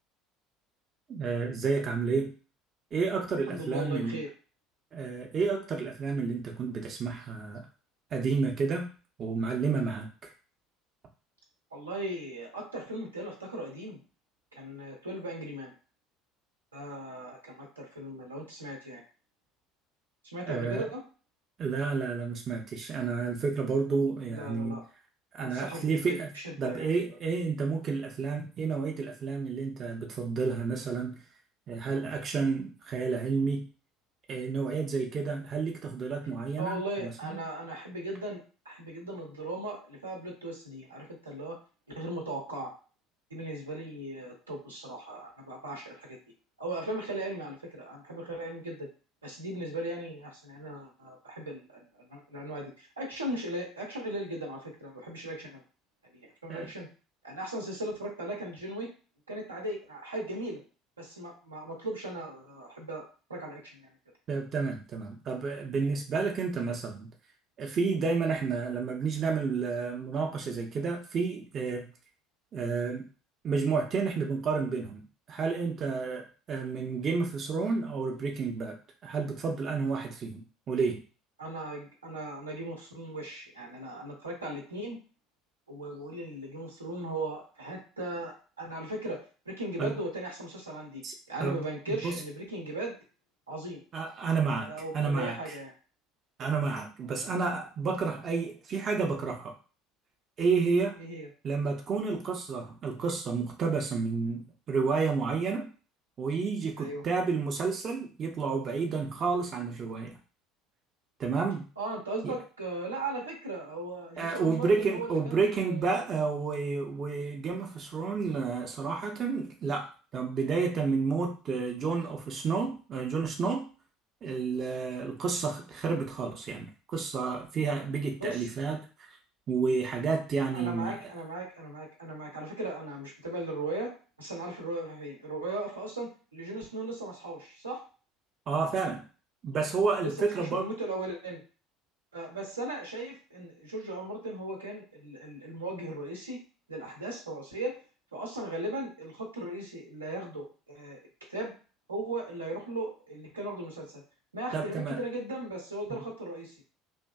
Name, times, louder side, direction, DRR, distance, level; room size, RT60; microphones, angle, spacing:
voice 1, 1.1-2.3 2.9-4.2 4.9-7.6 8.1-8.9 9.2-10.1 20.5-20.9 21.6-24.8 25.3-26.3 26.6-31.2 31.7-33.7 34.3-37.4 56.5-56.7 64.3-67.1 67.6-71.9 72.5-73.1 73.4-75.0 75.3-78.8 79.0-80.4 80.7-81.0 89.8-89.9 91.0-91.1 91.4-91.6 91.9-92.2 93.9-95.5 96.4-99.5 100.4-101.0 101.4-105.7 106.2-110.1 111.2-111.6 112.2-112.3 114.2-123.7 124.2-129.1 129.5-130.9 138.5-139.0 139.4-140.7 154.5-155.0, right 4 dB, 40° right, 2 dB, 0.5 m, -30 dB
voice 2, 3.5-4.3 11.7-14.0 14.5-15.7 16.7-19.0 20.3-21.0 24.3-24.8 25.4-26.9 36.6-41.6 42.0-42.7 43.3-46.2 46.6-48.9 49.2-55.6 56.1-56.9 57.2-58.9 59.3-60.6 61.0-63.0 63.3-63.9 81.4-85.0 85.7-93.0 93.5-93.8 94.7-95.7 101.0-101.3 106.8-107.0 111.8-116.1 128.2-128.5 130.5-137.8 140.0-141.4 142.1-146.4 146.7-147.8 148.1-151.0 151.3-151.5 151.9-154.0 154.3-156.5, right 1 dB, 85° right, -1 dB, 0.7 m, -38 dB
2.6 x 2.5 x 2.3 m, 0.36 s
figure-of-eight pair, 65°, 0 cm